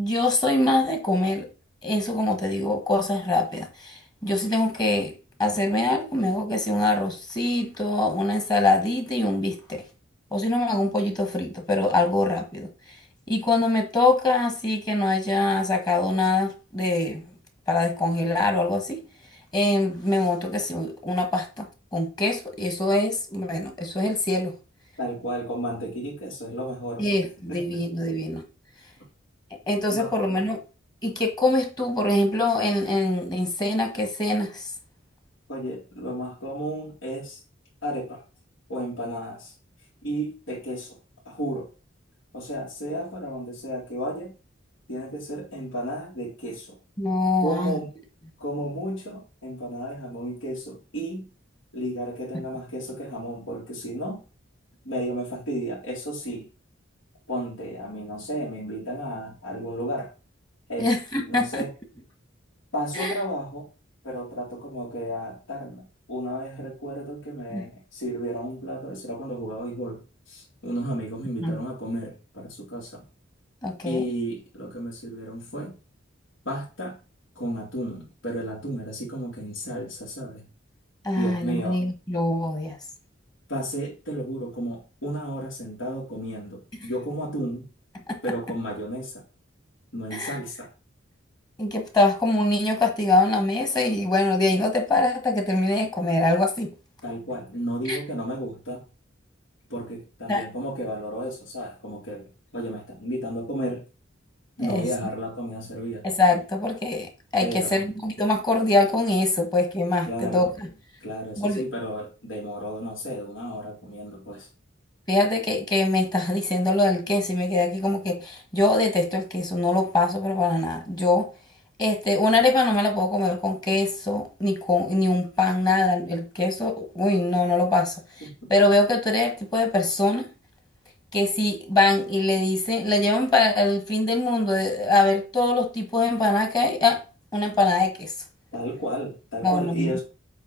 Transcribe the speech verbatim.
Yo soy más de comer eso, como te digo, cosas rápidas. Yo sí tengo que hacerme algo, me hago que sea un arrocito, una ensaladita y un bistec. O si no, me hago un pollito frito, pero algo rápido. Y cuando me toca así que no haya sacado nada de, para descongelar o algo así, eh, me monto que sí, una pasta con queso. Y eso es, bueno, eso es el cielo. Tal cual, con mantequilla y queso es lo mejor. Es divino, divino. Entonces, por No. lo menos, ¿y qué comes tú, por ejemplo, en, en, en cena? ¿Qué cenas? Oye, lo más común es arepa o empanadas y de queso, juro. O sea, sea para donde sea que vaya, tiene que ser empanadas de queso. No, Como, como mucho, empanadas de jamón y queso y ligar que tenga más queso que jamón, porque si no, medio me fastidia. Eso sí, ponte, a mí no sé, me invitan a, a algún lugar. Eh, no sé, paso trabajo, pero trato como que de adaptarme. Una vez recuerdo que me sirvieron un plato, eso era cuando jugaba béisbol. Unos amigos me invitaron a comer para su casa ok. y lo que me sirvieron fue pasta con atún, pero el atún era así como que en salsa, ¿sabes? Dios Ay, no me mío, digas, lo odias. pasé, te lo juro, como una hora sentado comiendo. Yo como atún, pero con mayonesa, no en salsa. En que estabas como un niño castigado en la mesa y bueno, de ahí no te paras hasta que termines de comer, algo así. Tal cual. No digo que no me gusta, porque también como que valoro eso, ¿sabes? Como que, oye, me estás invitando a comer, no voy a Eso. dejar la comida servida. Exacto, porque hay que ser Pero, un poquito más cordial con eso, pues, ¿qué más te claro, toca? claro, eso sí, Vol- pero demoró, no sé, una hora comiendo, pues. Fíjate que, que me estás diciendo lo del queso y me quedé aquí como que yo detesto el queso, no lo paso, pero para nada. Yo, este, una arepa no me la puedo comer con queso, ni con, ni un pan, nada. El queso, uy, no, no lo paso. Pero veo que tú eres el tipo de persona que si van y le dicen, le llevan para el fin del mundo de- a ver todos los tipos de empanadas que hay, ah, una empanada de queso. Tal cual, tal No, cual. no, Y no. es,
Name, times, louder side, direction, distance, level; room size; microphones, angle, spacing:
voice 1, 0.0-1.5 1.8-5.1 5.4-9.8 10.3-12.7 13.3-17.2 17.7-19.0 19.5-24.6 27.0-28.4 29.7-30.6 31.0-34.7 47.0-47.8 60.8-61.6 62.9-63.2 67.5-67.7 71.4-71.6 73.6-74.0 81.0-82.8 88.1-88.2 90.1-90.3 91.6-96.7 97.8-98.0 100.3-100.5 104.6-104.9 106.0-110.7 111.4-111.6 115.1-121.3 121.8-130.3 131.1-137.0 137.3-138.1 139.4-139.9, left 2 dB, 20° left, 1.5 m, -23 dB
voice 2, 25.0-27.0 27.5-27.6 29.8-30.1 35.5-37.4 37.8-38.2 38.7-39.5 40.0-41.0 41.2-41.7 42.3-44.3 44.9-46.8 47.4-47.9 48.4-51.3 51.7-54.2 54.8-56.5 57.3-60.1 60.7-60.9 61.3-61.7 62.7-63.7 64.0-73.0 73.8-75.8 76.4-77.0 77.3-80.4 81.1-81.8 83.5-87.7 88.2-89.2 89.9-90.7 97.0-98.8 99.7-103.8 104.6-106.0 107.4-107.8 110.1-110.5 111.0-114.5 128.2-128.5 138.5-140.0, equal, 75° left, 2.5 m, -33 dB
8.0 x 3.0 x 6.0 m
head